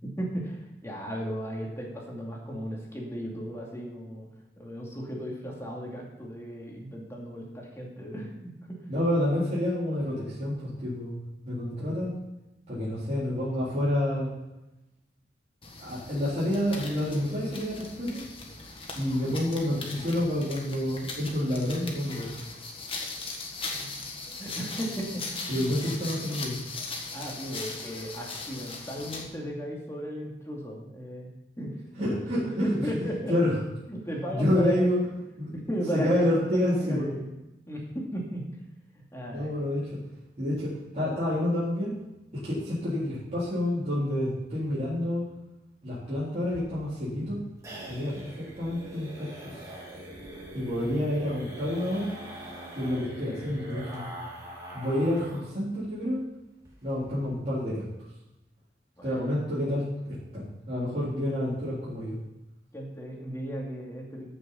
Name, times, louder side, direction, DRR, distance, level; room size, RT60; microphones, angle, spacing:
voice 1, 0.0-4.3 4.6-8.8 23.7-23.9 24.4-25.7 27.1-31.3 31.6-32.1 32.6-33.4 33.9-35.1 35.5-37.3 37.7-38.5 38.9-39.5 59.0-59.2 62.7-64.2, equal, 15° left, -2 dB, 2.5 m, -36 dB
voice 2, 8.9-11.1 11.4-12.1 12.7-14.3 15.8-18.2 18.9-22.3 25.5-26.6 32.0-32.7 33.3-33.5 34.3-35.0 35.4-35.5 35.9-37.0 39.3-39.9 40.4-41.9 42.3-45.3 45.8-47.4 47.9-49.6 50.5-52.1 52.8-54.0 54.7-56.2 56.8-57.8 59.0-62.2, left 1 dB, 40° right, -11 dB, 3.9 m, -28 dB
sound 1, 15.6-29.3, left 3 dB, 30° left, 1.7 m, -39 dB
sound 2, 46.4-55.5 55.8-55.9 56.2-56.3 56.6-57.1, right 1 dB, 20° right, 3.1 m, -43 dB
14.0 x 6.6 x 5.7 m, 0.95 s
head